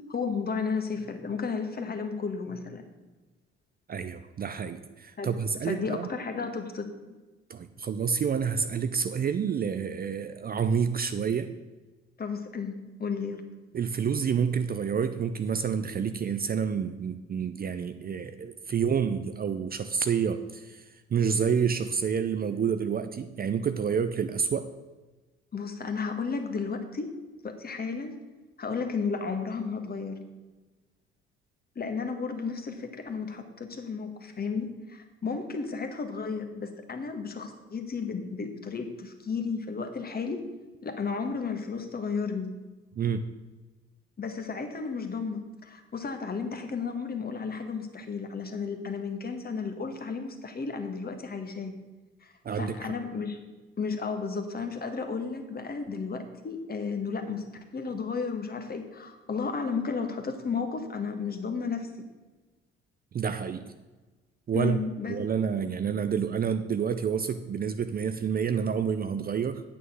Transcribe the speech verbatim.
هو موضوع ان انا اسافر ده ممكن الف العالم كله مثلا. ايوه ده حقيقي. طب ف- هسألك فدي بقى. اكتر حاجة هتبسط. طيب خلصي وانا هسألك سؤال آه، عميق شوية. طب اسألني قول لي يلا. الفلوس دي ممكن تغيرك، ممكن مثلا تخليكي إنسانة م- م- يعني آه، في يوم، أو شخصية مش زي الشخصية اللي موجودة دلوقتي، يعني ممكن تغيرك للأسوأ. بص انا هقول لك دلوقتي دلوقتي حالا هقول لك انه لا عمرها ما هتغير، لان انا برضو نفس الفكره، انا ما اتحطيتش في الموقف فاهمني. ممكن ساعتها اتغير، بس انا بشخصيتي ب- ب- بطريقه تفكيري في الوقت الحالي، لا انا عمري ما الفلوس تغيرني. امم. بس ساعتها انا مش ضامنه. بص انا اتعلمت حاجه، ان انا عمري ما اقول على حاجه مستحيل، علشان ال- انا من كام سنه اللي قلت عليه مستحيل انا دلوقتي عايشاه. عندك فانا حق. مش مش اه بالظبط، فانا مش قادره اقول لك بقى دلوقتي آه، انه لا مستحيل اتغير ومش عارفه ايه. الله اعلم، ممكن لو اتحطيت في موقف انا مش ضامنه نفسي. ده حقيقي. ولا امم بس. ولا أنا يعني، أنا دلو أنا دلوقتي واثق بنسبة مية في المية إن أنا عمري ما هتغير.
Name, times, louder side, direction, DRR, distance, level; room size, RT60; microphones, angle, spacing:
voice 1, 0.1-2.8 5.2-5.3 5.6-6.9 12.2-13.4 25.5-27.1 27.4-28.2 28.6-30.2 31.7-40.4 40.8-42.5 44.2-51.7 52.2-53.4 53.8-57.5 57.7-62.0 64.5-65.2, left 5 dB, 30° left, 6 dB, 1.5 m, -33 dB
voice 2, 3.9-6.1 7.5-11.5 13.7-20.8 21.1-24.7 43.0-43.3 52.4-52.9 63.1-63.7 64.5-64.8 65.1-69.6, right 6 dB, 30° right, 10 dB, 0.6 m, -28 dB
8.7 x 6.7 x 6.5 m, 1.2 s
figure-of-eight pair, 50°, 29 cm